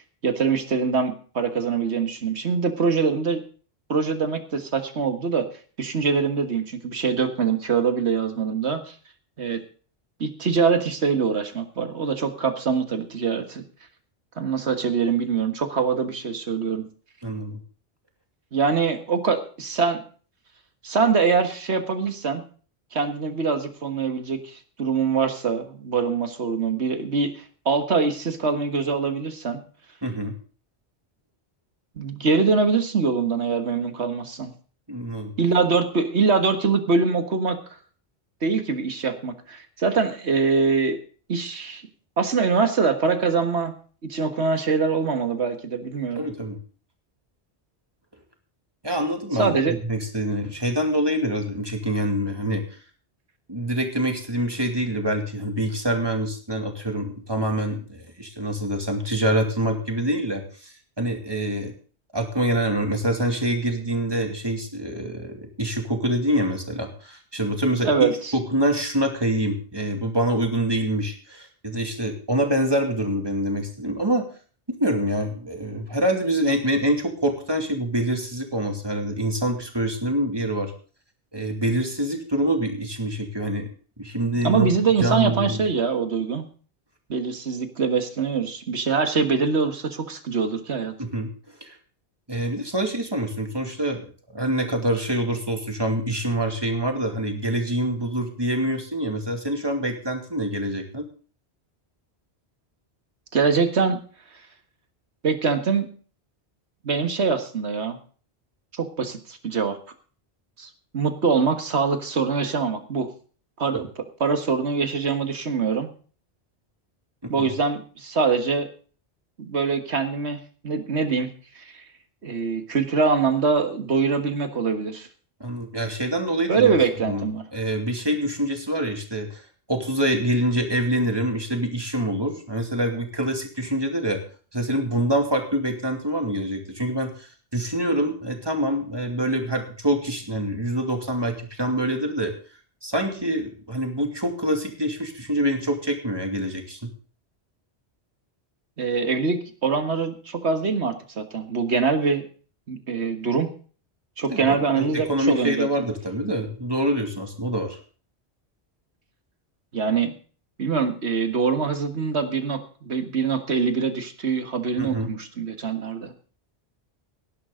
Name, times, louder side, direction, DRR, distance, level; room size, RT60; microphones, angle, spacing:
voice 1, 0.2-3.4 3.9-5.5 5.8-8.9 9.4-9.6 10.2-13.6 14.4-16.8 18.5-20.0 20.8-22.4 22.9-27.3 27.7-29.6 32.0-34.5 35.4-37.6 38.4-41.0 41.3-41.8 42.2-43.7 44.1-46.3 49.3-49.7 67.8-68.3 84.4-86.5 87.1-90.9 103.3-104.0 105.2-105.9 106.8-108.0 108.7-109.8 110.6-113.1 113.6-115.9 117.3-118.7 119.4-121.8 122.2-125.1 126.5-127.4 148.8-152.3 152.7-153.5 154.2-155.7 159.7-160.1 160.6-166.1, right 5 dB, 75° right, 8 dB, 1.9 m, -23 dB
voice 2, 17.2-17.6 30.0-30.4 34.9-35.3 46.2-46.6 48.8-52.6 53.5-61.7 62.1-74.3 74.7-80.7 81.3-83.7 84.0-84.7 85.0-85.6 91.0-91.3 91.6-91.8 92.3-94.0 94.3-101.1 113.7-113.8 117.4-117.5 125.4-126.7 127.1-127.3 127.5-129.4 129.7-134.2 134.5-142.3 142.8-146.9 154.3-157.8 164.8-165.1, right 1 dB, 20° right, 4 dB, 2.5 m, -25 dB
17.5 x 11.0 x 3.8 m, 0.40 s
omnidirectional pair, 1.1 m